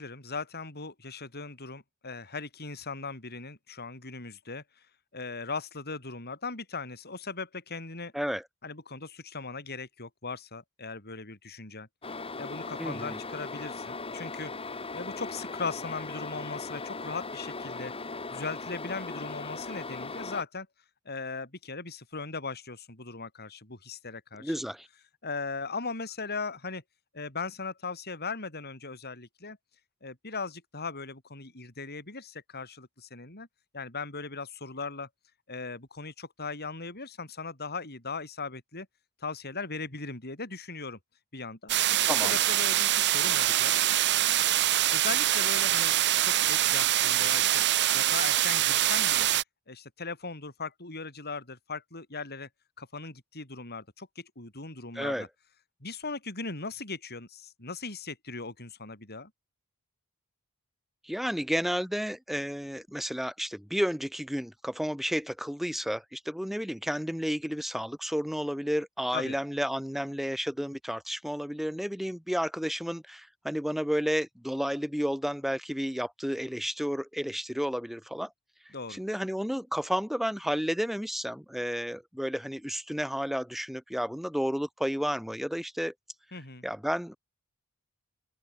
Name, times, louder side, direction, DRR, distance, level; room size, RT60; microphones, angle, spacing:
voice 1, 0.0-4.6 5.1-8.1 8.6-11.9 12.4-14.5 14.9-17.9 18.3-20.7 21.0-24.5 25.2-26.8 27.1-29.6 30.0-33.5 33.7-35.1 35.5-38.9 39.2-41.0 41.3-41.7 42.1-43.7 44.7-47.6 47.9-49.3 49.7-52.5 52.8-55.3 55.8-59.3 69.1-69.4 78.7-79.0 86.3-86.6, left 4 dB, 45° left, 7.9 m, -38 dB
sound 1, 12.0-20.4, left 3 dB, 25° left, 1.8 m, -38 dB
voice 2, 12.8-13.2 24.4-24.9 42.1-42.4 54.9-55.3 61.0-78.3 78.9-85.9 86.6-87.2, equal, ahead, 0.9 m, -31 dB
sound 2, 41.7-49.4, right 13 dB, 50° right, 0.7 m, -24 dB
open air
head